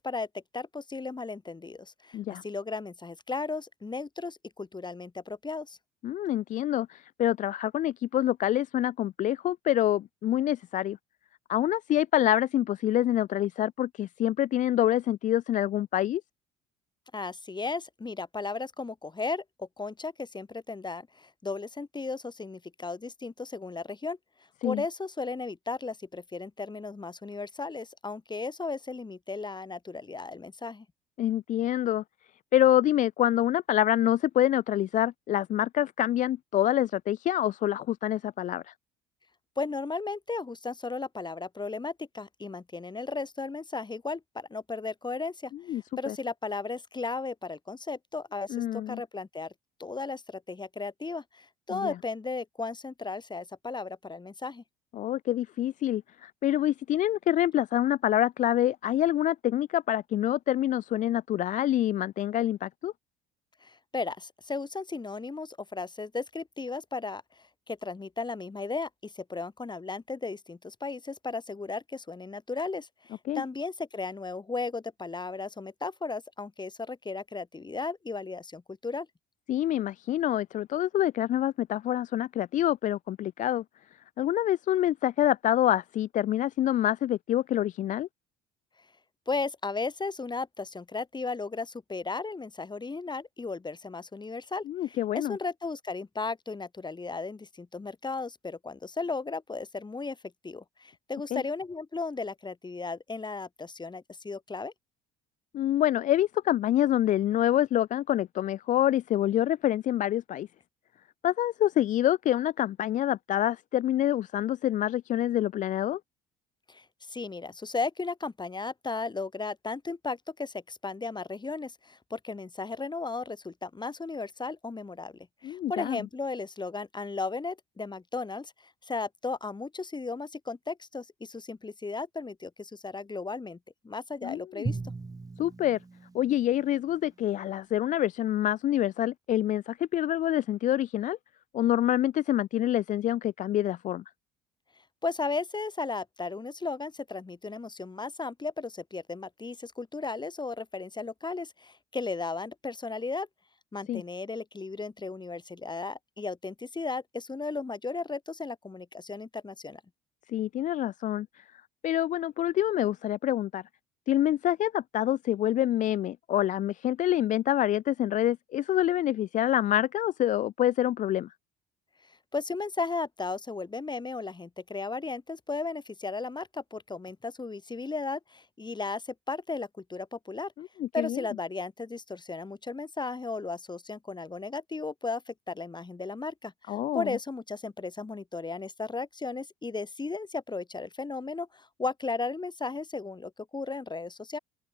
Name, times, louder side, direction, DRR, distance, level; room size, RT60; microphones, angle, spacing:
voice 1, 0.0-5.8 17.1-24.2 24.6-30.9 39.6-49.5 49.8-54.6 63.6-79.1 89.3-100.2 100.4-104.7 116.7-133.6 133.8-134.8 145.0-153.3 153.7-159.8 172.0-180.5 180.9-194.4, left 3 dB, 20° left, 5.3 m, -35 dB
voice 2, 6.0-11.0 11.5-16.2 24.6-24.8 31.2-32.0 32.5-38.7 45.7-46.2 48.5-49.0 51.7-51.9 54.9-62.9 73.3-73.4 79.5-83.6 84.2-88.1 94.7-95.4 101.3-101.4 105.5-110.5 111.2-116.0 125.4-126.1 134.2-134.8 135.4-135.8 136.1-141.2 141.5-144.0 153.9-154.0 160.3-161.4 161.8-163.6 164.1-171.3 180.6-181.2 186.7-187.1, left 12 dB, 40° left, 0.4 m, -26 dB
Drum, 134.6-137.0, right 3 dB, 15° right, 1.2 m, -38 dB
open air
hypercardioid pair, 65°, 20 cm